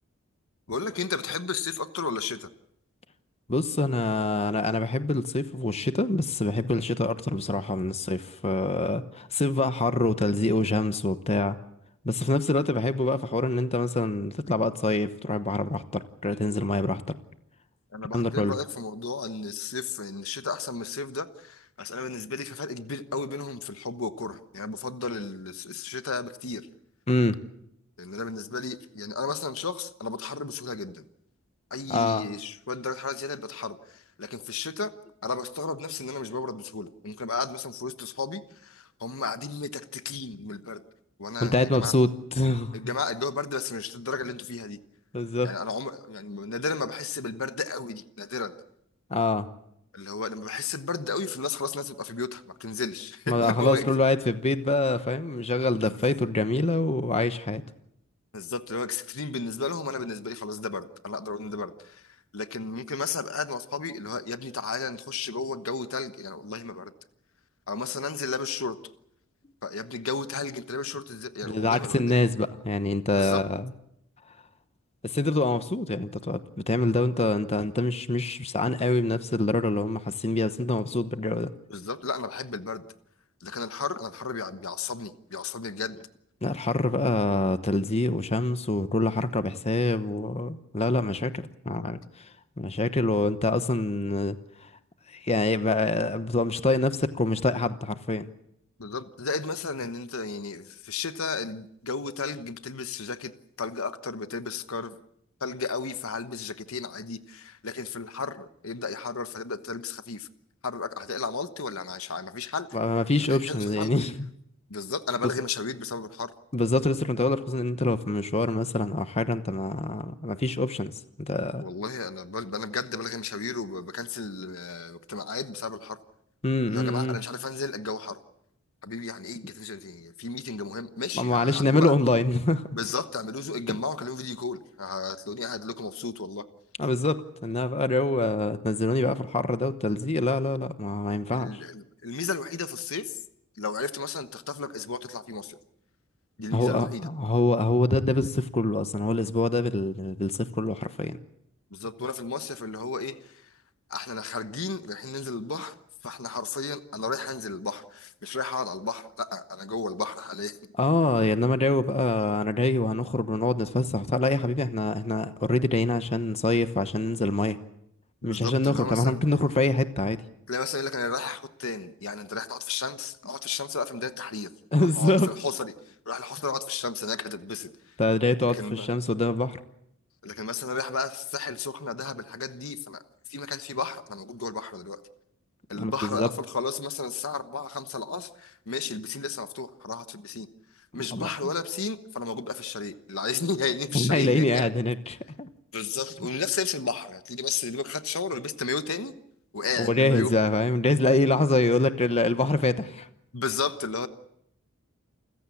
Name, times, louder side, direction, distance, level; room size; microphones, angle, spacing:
voice 1, 0.7-2.5 17.9-26.7 28.0-31.1 31.7-34.9 35.2-40.8 41.2-42.0 42.7-44.8 45.4-48.6 49.9-53.9 55.8-56.1 58.3-62.0 62.3-66.9 67.7-68.8 69.6-72.2 73.2-73.4 81.7-82.8 83.4-86.0 91.7-91.9 98.8-103.3 103.6-105.0 105.4-110.3 110.6-112.7 113.2-113.9 114.7-116.3 121.6-126.0 126.7-128.2 128.8-131.9 132.7-136.4 141.3-143.2 143.6-145.6 146.4-147.1 151.7-153.5 153.9-155.8 156.0-160.6 168.2-169.2 170.5-174.5 174.8-177.9 178.5-178.9 180.2-183.0 183.3-185.0 185.7-190.5 190.9-194.7 195.7-199.1 199.5-200.3 201.4-201.5 203.3-204.1, left 4 dB, 85° left, 1.2 m, -33 dB
voice 2, 3.5-11.6 12.0-17.0 18.1-18.5 27.1-27.3 31.9-32.3 41.4-42.9 45.1-45.5 49.1-49.5 53.3-57.6 71.5-73.6 75.0-81.5 86.4-92.3 92.6-94.4 94.6-94.7 95.1-98.3 112.7-114.3 116.5-120.9 121.3-121.6 126.4-127.2 131.1-132.6 136.8-137.1 137.4-141.6 146.5-151.2 160.8-167.6 168.2-170.2 174.7-175.3 178.0-179.6 185.8-186.3 190.9-191.3 193.9-195.5 199.8-203.1, left 2 dB, 30° left, 1.0 m, -25 dB
28.5 x 15.5 x 8.5 m
head